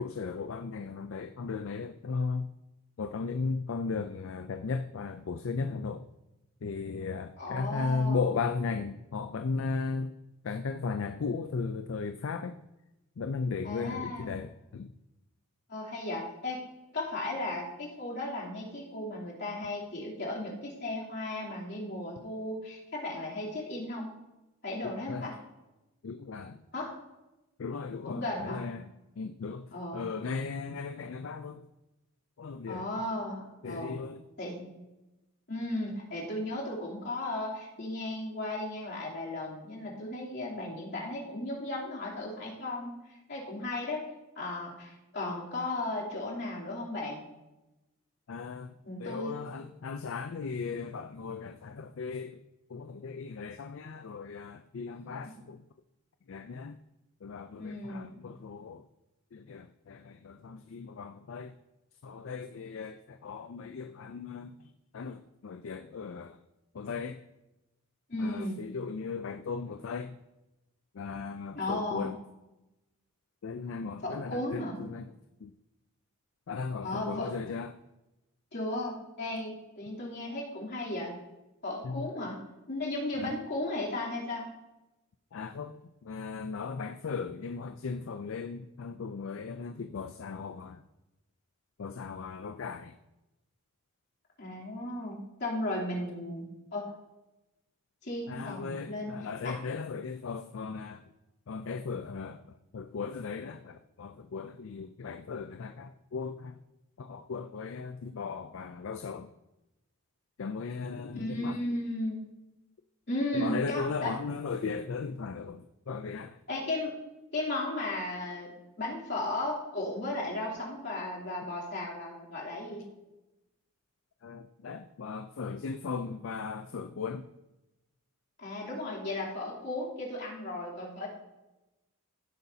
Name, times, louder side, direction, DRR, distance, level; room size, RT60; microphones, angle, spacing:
voice 1, 0.0-2.5 3.0-6.0 6.6-10.1 10.4-12.6 13.2-14.9 24.8-25.3 26.0-26.6 27.6-28.9 29.2-31.7 32.4-32.9 33.6-34.2 48.3-48.7 49.0-52.4 52.7-55.6 56.3-56.8 57.2-58.8 59.3-61.5 62.0-66.4 66.7-67.2 68.2-70.2 70.9-72.2 73.4-75.1 75.4-75.5 76.5-77.8 81.8-82.1 83.2-83.3 85.3-85.7 86.0-90.8 91.8-93.0 98.3-101.0 101.5-102.4 102.7-106.6 107.0-109.3 110.4-111.6 113.3-116.4 124.2-127.3, left 4 dB, 65° left, 9 dB, 0.4 m, -36 dB
voice 2, 7.4-8.3 13.6-14.3 15.7-16.6 16.9-24.1 24.6-25.3 26.7-26.9 28.0-28.7 29.7-30.1 32.7-34.0 34.4-34.7 35.5-42.9 43.3-44.1 44.3-47.2 48.8-49.4 54.9-55.3 57.6-58.2 68.1-68.6 71.5-72.1 74.0-74.8 76.8-77.3 78.5-81.1 81.6-82.4 82.7-84.4 94.4-96.9 98.0-99.1 99.4-99.5 111.1-112.2 113.1-114.1 116.5-116.9 117.3-122.8 128.4-131.1, left 1 dB, 50° left, -5 dB, 3.1 m, -35 dB
16.0 x 8.0 x 2.8 m, 0.99 s
head